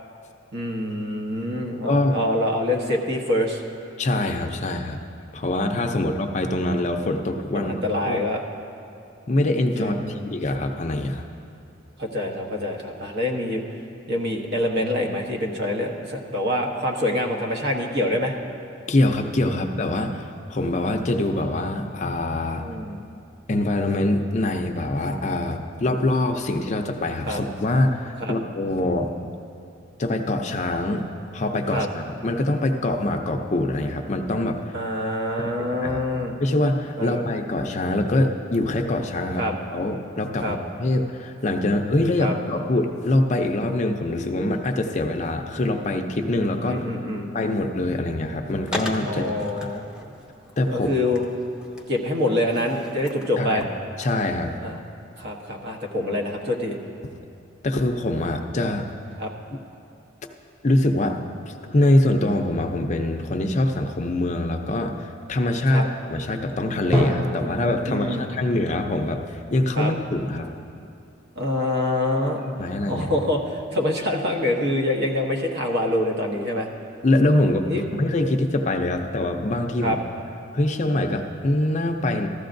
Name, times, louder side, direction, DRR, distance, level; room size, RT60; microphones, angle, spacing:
voice 1, 0.5-3.6 5.9-6.1 7.5-8.4 9.8-10.2 12.0-13.6 14.1-18.3 22.6-23.0 27.2-27.4 28.2-28.3 31.7-31.9 34.7-36.3 37.0-37.3 39.4-39.5 40.4-40.6 42.2-42.3 46.7-47.3 49.1-49.9 50.7-51.3 51.9-53.6 54.6-54.8 55.2-56.8 59.2-59.3 65.7-65.9 67.9-68.3 69.8-69.9 71.4-72.4 72.9-73.4 73.7-76.7 77.7-77.8 79.8-80.0, left 1 dB, 55° right, 0 dB, 1.1 m, -25 dB
voice 2, 1.9-2.2 4.0-5.0 5.3-8.2 9.3-11.2 18.9-22.7 23.5-29.3 30.0-31.0 31.3-34.7 35.4-36.0 36.4-39.4 39.7-46.8 47.3-49.3 49.6-49.8 50.6-50.9 53.4-53.7 54.0-54.5 57.6-58.9 60.6-61.2 61.5-70.5 72.4-73.1 77.0-80.0 80.5-82.3, left 1 dB, 35° left, 4 dB, 0.5 m, -24 dB
Skateboard, 48.7-54.2, left 1 dB, 5° right, 0.7 m, -38 dB
Drum, 66.9-70.6, equal, 30° right, 1.0 m, -29 dB
14.5 x 12.5 x 2.6 m, 2.5 s
head